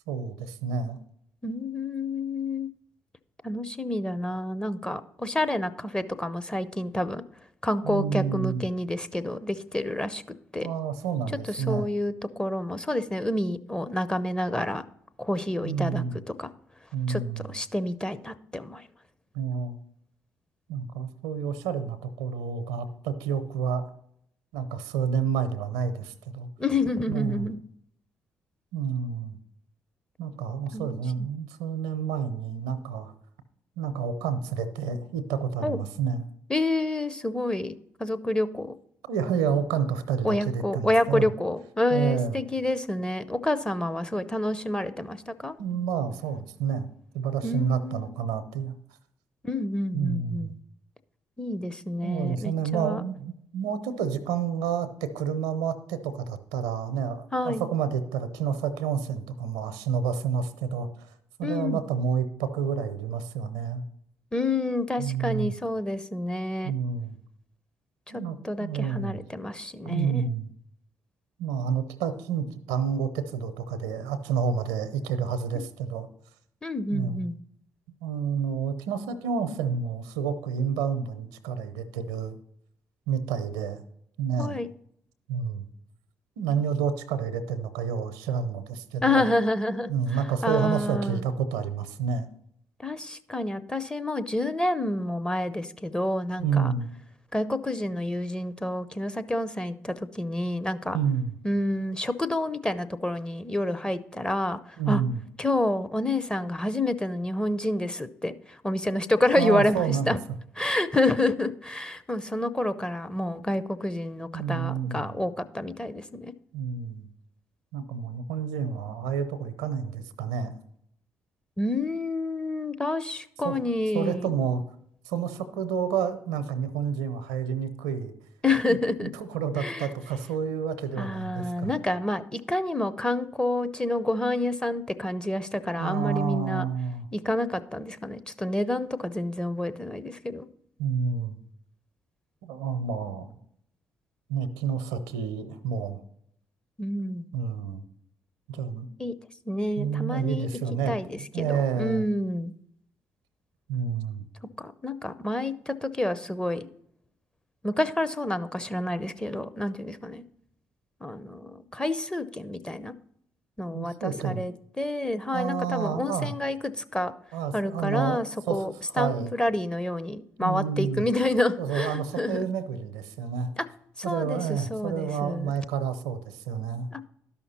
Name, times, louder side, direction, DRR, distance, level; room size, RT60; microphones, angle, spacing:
voice 1, 0.1-1.0 7.8-8.6 10.6-11.9 15.6-16.2 16.9-17.5 19.3-19.8 20.7-23.9 24.5-26.5 27.1-27.5 28.7-29.4 30.2-33.1 33.8-36.2 39.1-41.3 41.9-42.4 45.6-46.9 47.1-48.7 49.9-50.5 52.0-60.9 61.4-63.8 65.0-65.5 66.6-67.2 68.1-69.2 69.8-70.5 71.4-76.1 76.9-77.3 78.0-82.3 83.1-83.8 84.2-84.6 85.3-85.7 86.4-89.3 89.9-92.3 96.4-96.9 100.9-101.3 104.8-105.2 109.3-110.4 114.3-115.2 116.5-117.1 117.7-120.6 123.4-123.5 123.9-124.6 125.1-128.1 128.7-131.8 135.7-137.1 140.8-141.4 142.4-143.4 144.3-146.0 147.3-147.8 148.5-148.9 149.8-152.0 153.7-154.2 163.7-164.5 165.3-166.3 167.3-168.6 168.9-169.3 170.4-171.1 171.6-173.5 174.0-176.9, right 7 dB, 80° right, 12 dB, 0.7 m, -29 dB
voice 2, 1.4-2.7 3.4-7.2 7.6-10.7 11.5-14.8 15.2-16.0 16.4-16.5 17.1-17.2 17.5-18.8 26.6-27.6 30.7-31.3 35.6-35.8 36.5-38.8 40.2-45.5 47.4-48.1 49.4-50.5 51.4-53.0 57.3-57.7 61.4-61.8 64.3-66.7 68.1-70.3 75.5-75.6 76.6-77.4 84.4-84.7 89.0-89.9 90.4-91.2 92.8-96.7 97.3-101.0 101.4-104.6 104.9-105.0 105.4-108.3 108.6-110.2 110.6-116.3 121.6-124.3 128.4-129.1 129.6-129.9 131.0-136.6 137.1-140.5 146.8-147.3 149.0-149.1 149.5-150.5 150.9-152.5 154.6-156.7 157.6-160.2 161.0-162.9 163.6-167.1 167.5-172.4 173.6-173.7 174.1-175.5 176.9-177.0, left 1 dB, 10° left, 12 dB, 0.7 m, -28 dB
12.0 x 5.7 x 4.2 m, 0.71 s
hypercardioid pair, 45°, 7 cm